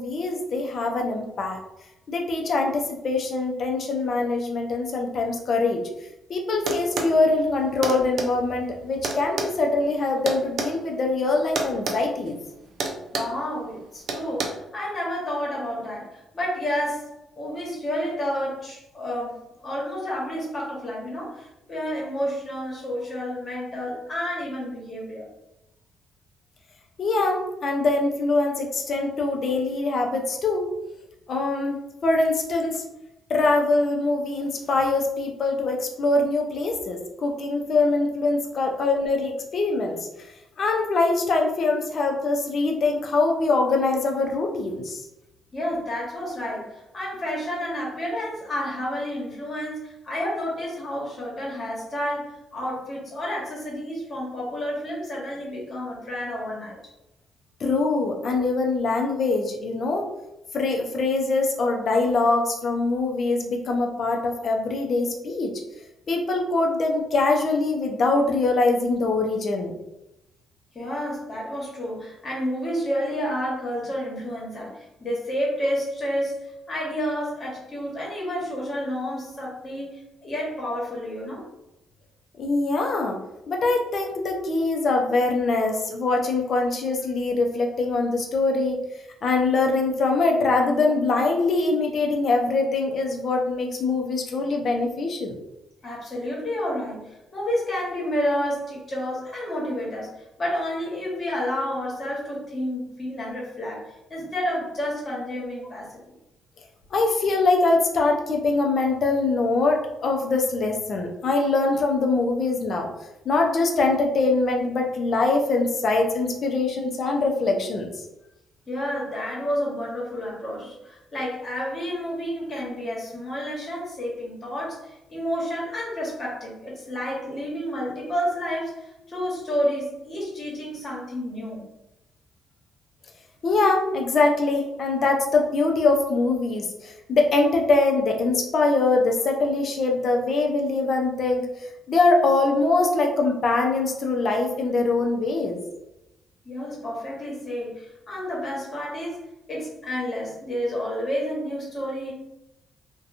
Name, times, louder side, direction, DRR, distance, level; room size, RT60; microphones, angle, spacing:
voice 1, 0.0-1.6 2.1-5.8 6.3-12.4 27.0-30.7 31.3-32.8 33.3-40.0 40.6-45.0 57.6-60.1 60.5-65.5 66.1-69.8 82.4-83.2 83.5-88.8 89.2-95.3 106.9-112.9 113.3-117.9 133.4-141.5 141.9-145.6, left 3 dB, 50° left, 2 dB, 0.5 m, -23 dB
sound 1, 6.7-7.1 7.8-8.3 9.0-10.7 11.6-12.0 12.3-12.5 12.8-13.4 14.1-14.5, right 3 dB, 60° right, 0.4 m, -28 dB
voice 2, 13.1-17.1 17.4-25.3 45.5-56.8 70.7-81.5 85.4-85.5 95.8-100.1 100.4-106.1 118.7-131.7 146.4-149.2 149.5-152.1, equal, 30° left, -4 dB, 1.1 m, -30 dB
2.8 x 2.2 x 2.5 m, 0.92 s
cardioid pair, 110°, 0 cm